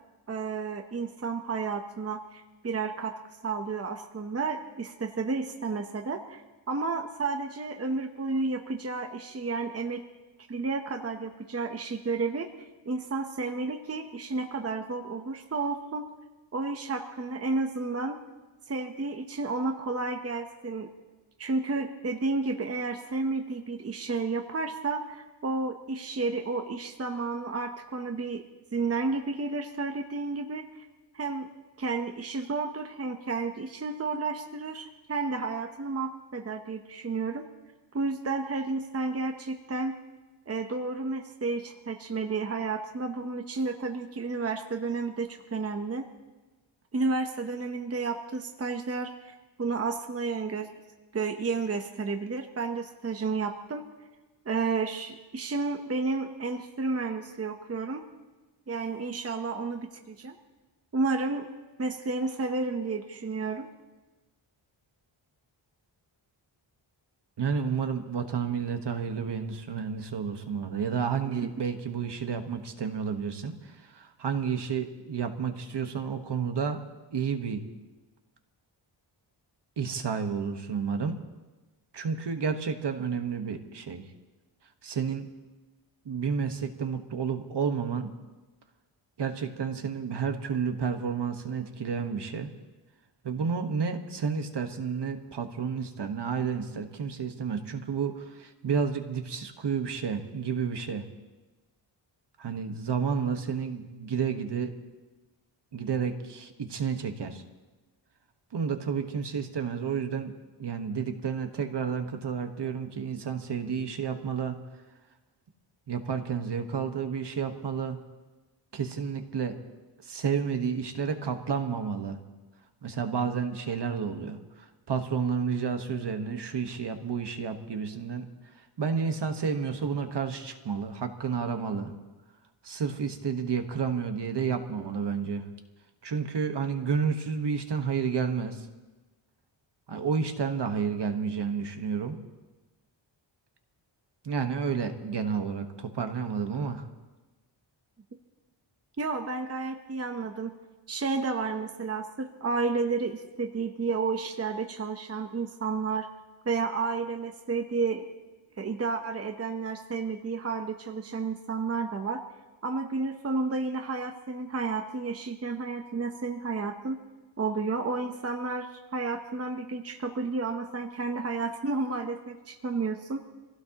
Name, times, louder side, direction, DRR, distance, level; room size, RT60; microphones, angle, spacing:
voice 1, 0.3-3.1 3.4-6.4 6.7-10.0 10.5-16.1 16.5-18.2 18.7-20.9 21.4-28.4 28.7-30.8 31.1-31.5 31.8-37.4 37.9-40.0 40.5-46.1 46.9-50.7 51.1-53.8 54.5-58.0 58.7-60.4 60.9-61.5 61.8-63.7 149.0-150.5 150.9-156.1 156.4-158.0 158.6-162.2 162.6-167.0 167.4-173.3, right 4 dB, 30° right, 5 dB, 0.9 m, -31 dB
voice 2, 67.4-76.8 77.1-77.6 79.8-81.2 81.9-84.1 84.8-85.3 86.0-88.1 89.2-92.5 93.2-101.0 102.4-104.7 105.7-107.4 108.5-110.3 110.6-114.6 115.9-118.0 118.7-119.6 120.0-122.2 122.8-128.3 128.6-131.9 132.6-135.4 136.0-138.7 139.9-142.2 144.2-146.9, right 6 dB, 60° right, 6 dB, 1.4 m, -31 dB
26.0 x 16.0 x 3.0 m, 1.2 s
wide cardioid pair, 115°, 47 cm